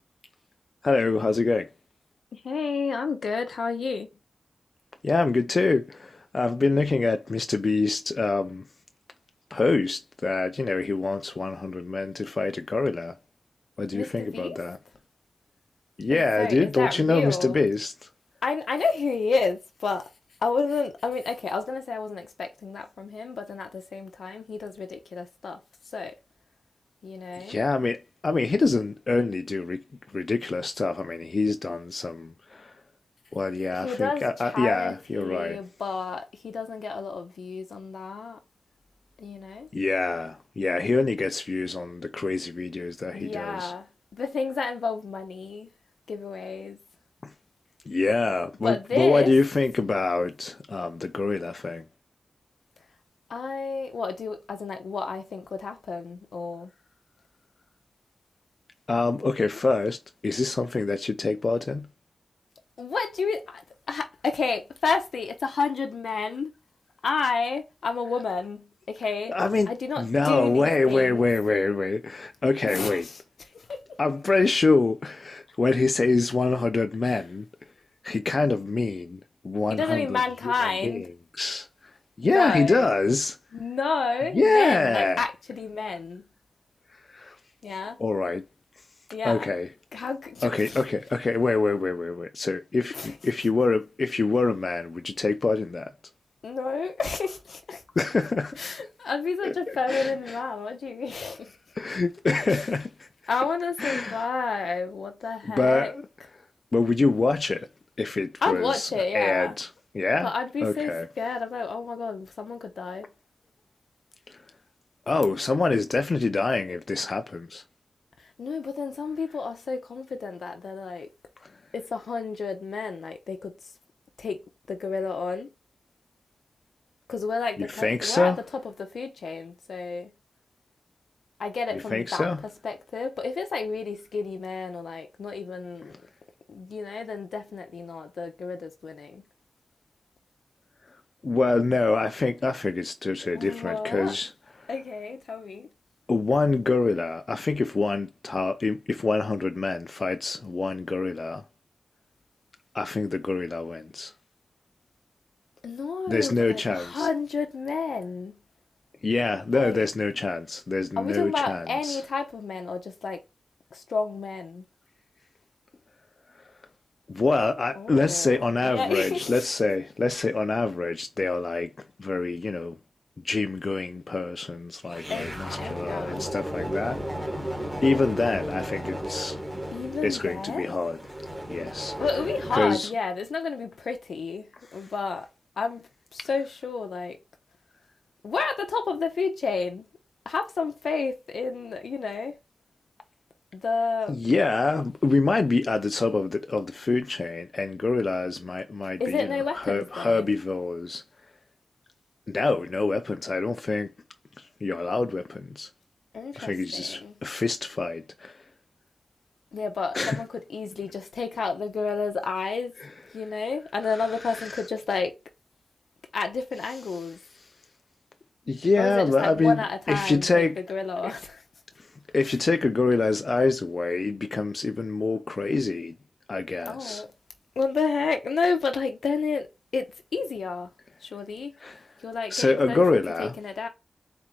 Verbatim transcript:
Hello, how's it going? Hey, I'm good. How are you? Yeah, I'm good too. I've been looking at Mister Beast's um, post that, you know, he wants one hundred men to fight a gorilla. What do you Mister think about Beast? that? Yeah, Sorry, dude, is don't you that know Mister real? Beast? I I know who he is, but I wasn't. I mean, okay, I was gonna say I wasn't expecting that from him, but then at the same time, he does ridiculous stuff. So, you know, Yeah, I mean, I mean, he doesn't only do ri ridiculous stuff. I mean, he's done some. Well, yeah, I he think, does uh, uh, yeah, you're charity, right. but he doesn't get a lot of views on that. You know? Yeah, yeah, he only gets views on the crazy videos that he does. Yeah, the things that involve money, giveaways. Yeah, well, But but what do this, you think about um, the gorilla thing? I what do as in like what I think would happen or Um, okay, first, is this something that you take part in? what do you okay, firstly, it's a hundred men. I am a woman, okay? I I mean, do not no, do these wait, wait, things. wait, wait, wait. Okay, wait. I'm pretty sure when he says one hundred men, he kind of mean It doesn't mean one hundred human mankind. beings. Yeah, he No. does. No, men, like Yeah. actually men. Yeah? All right. Yeah. Okay. How could Okay, okay, okay. Wait, wait, wait, wait, wait. So if if you were a if you were a man, would you take part in that? No. I'd be such a feminine man. What do you mean? I want to survive. What the heck? But but would you watch it if it I'd watch was it, yeah. aired? Yeah? But I'd be so Okay. scared. I'm like, oh my god, someone could die. Oh, someone is definitely dying if this happens. No, but then some people are so confident that they're like, it's a hundred men. Like they could s- take the gorilla on because we're like the You top, think we're at so? the top of the food chain. So I get it You from think that so? perspective. But if it's like really skinny men or like not even, you know, then definitely not. The gorilla's winning. Well, no, I think I think it's totally different What? because Okay, tell me. one gorilla, I think if one ta if one hundred men fights one gorilla, I think the gorilla wins. There's No, but no like a chance. hundred men. Yeah, no, Like, there's no chance. There's are we talking no about any chance. type of men or just like strong men? Well, I, let's say Oh, on yeah. average, let's say let's say on average they are like very, you know, gym going persons, like very muscular and stuff like that. Even then, I think it's it's Even going to be then? hard. Yes, Well, it'll be hard, because yeah. It's not gonna be pretty, but I'm so sure, like, we're at the top of the food chain. Have some faith in, you know, the. yeah, we might be at the top of the of the food chain, and gorillas might might Is be, you it no know, weapons herb though? herbivores. No, no weapons. I don't think you're allowed weapons. I think it's just Interesting. a fist fight. Yeah, but someone could easily just take out the gorilla's eyes, you know, and another person could just like at different angles. Or is Yeah, it just but I like one mean, at a if you time, take the take gorilla on? if you take a gorilla's eyes away, it becomes even more crazy, I guess. Oh, what the heck? No, but like then it it's easier, surely. You're like So getting a closer to gorilla, taking it out.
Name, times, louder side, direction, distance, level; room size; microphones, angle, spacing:
voice 1, 0.8-1.7 5.0-8.6 9.5-13.2 13.8-14.8 16.0-18.1 27.3-29.8 30.1-32.7 33.3-35.6 39.7-43.7 47.2-47.3 47.9-51.8 58.9-60.0 60.2-61.9 69.3-73.1 74.0-77.5 78.0-80.2 80.6-81.1 81.3-81.9 82.2-83.4 84.3-85.2 87.1-87.4 88.0-88.4 89.2-89.7 90.4-95.9 98.0-98.6 99.4-100.4 101.8-103.1 103.8-104.2 105.4-106.1 106.7-107.7 108.0-108.9 109.1-109.7 109.9-110.3 110.6-111.1 114.3-114.4 115.1-117.6 127.6-128.4 131.7-132.4 141.2-144.3 144.6-144.7 146.1-151.4 152.7-154.1 156.1-157.1 159.0-162.0 167.1-171.7 172.0-172.8 173.2-177.0 177.8-179.4 180.0-181.0 181.5-181.9 182.5-182.9 194.1-199.3 199.5-201.0 202.3-203.9 204.4-205.7 206.4-208.4 209.9-210.2 213.9-214.6 218.5-220.6 221.0-221.1 221.8-221.9 222.1-226.0 226.3-227.0 231.6-231.8 232.3-233.3, left 3 dB, 55° left, 0.4 m, -25 dB
voice 2, 2.3-4.1 13.9-14.6 16.1-17.6 18.4-20.1 20.4-25.6 25.9-26.1 27.0-27.6 33.7-38.4 39.2-39.7 43.1-43.9 44.1-45.7 46.1-46.8 48.6-49.3 53.3-56.7 62.8-63.6 63.9-66.5 67.0-69.3 69.7-71.3 72.6-73.2 73.5-73.8 79.7-81.1 82.2-82.9 83.5-86.2 87.6-88.0 89.1-89.5 89.9-90.8 92.9-93.1 96.4-97.8 98.6-101.5 102.5-102.7 103.3-105.9 108.4-109.6 110.2-113.1 118.4-121.1 121.7-123.5 124.2-124.4 124.7-125.5 127.1-128.3 128.6-130.1 131.4-132.3 132.6-136.0 136.5-139.2 143.3-144.1 144.7-145.7 155.6-158.4 159.5-159.8 161.0-163.2 163.7-164.6 167.8-169.4 175.1-176.2 179.7-180.7 182.0-185.3 185.6-187.2 188.2-189.9 190.3-192.3 193.5-194.2 199.0-200.3 206.1-207.1 209.5-212.8 213.1-215.1 216.1-217.2 218.8-221.4 222.2-222.3 226.7-227.1 227.6-229.5 229.7-230.7 231.0-231.5 232.0-232.8 233.2-233.7, left 5 dB, 85° left, 0.8 m, -30 dB
Machinery AI, 174.9-182.7, equal, 10° right, 1.5 m, -34 dB
4.3 x 3.0 x 3.7 m
cardioid pair, 55°, 0 cm